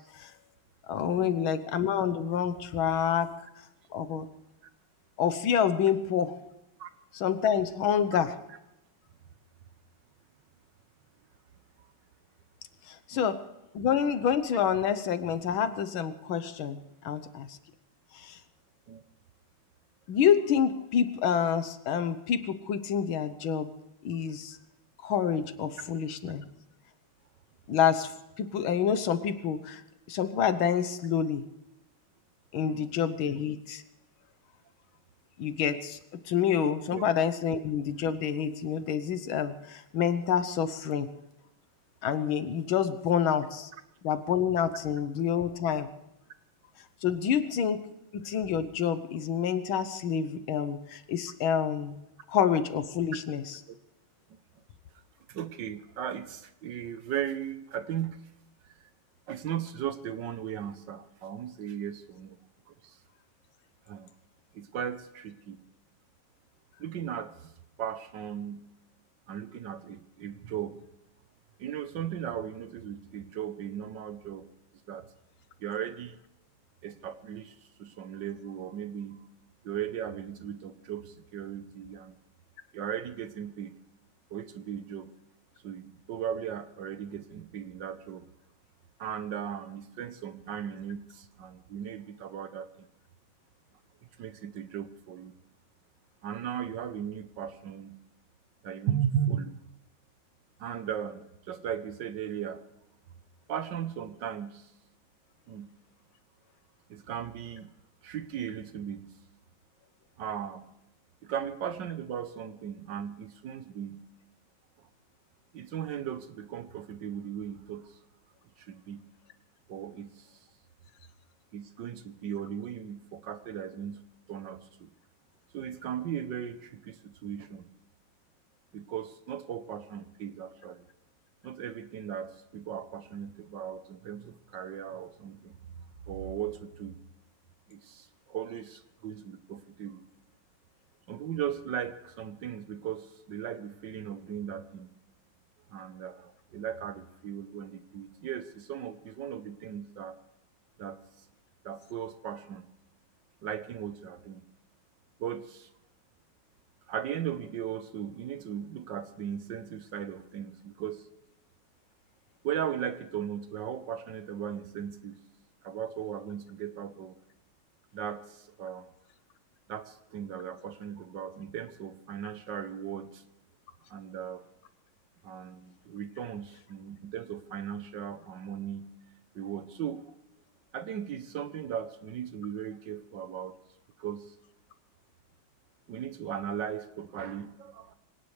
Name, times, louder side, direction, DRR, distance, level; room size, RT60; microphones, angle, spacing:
voice 1, 0.9-3.3 3.9-4.3 5.2-6.4 7.1-8.3 12.9-13.4 13.7-17.6 18.1-18.4 20.1-23.7 24.0-24.6 25.0-26.4 27.7-29.8 30.1-31.4 32.5-33.8 35.4-36.0 36.3-41.1 42.0-43.7 44.0-45.9 47.0-47.9 48.1-52.0 52.3-53.6, left 8 dB, 80° left, 12 dB, 1.8 m, -28 dB
voice 2, 55.3-58.2 58.6-58.9 59.3-62.4 62.7-63.0 63.9-64.1 64.5-65.6 66.8-67.5 67.8-68.6 69.3-70.8 71.6-74.5 74.9-75.1 75.6-76.2 76.8-79.3 79.6-82.1 82.7-83.8 84.3-85.1 85.6-88.3 89.0-92.9 94.2-95.3 96.2-98.0 98.6-99.6 100.6-102.6 103.5-104.7 105.5-105.7 106.9-107.7 108.0-109.2 110.2-110.7 111.2-114.1 115.5-118.0 118.6-119.1 119.7-120.4 121.5-124.9 125.5-127.7 128.7-130.9 131.4-135.5 135.8-137.0 137.7-140.0 141.1-145.0 145.7-150.2 150.8-151.2 151.6-152.7 153.4-154.4 155.2-155.7 156.9-161.1 162.4-165.3 165.6-167.1 167.9-168.9 169.7-173.2 173.9-174.4 175.2-179.0 179.3-180.1 180.7-183.5 184.0-184.3 185.9-187.9, right 9 dB, 65° right, 12 dB, 1.4 m, -37 dB
24.5 x 17.5 x 3.3 m, 0.90 s
omnidirectional pair, 2.2 m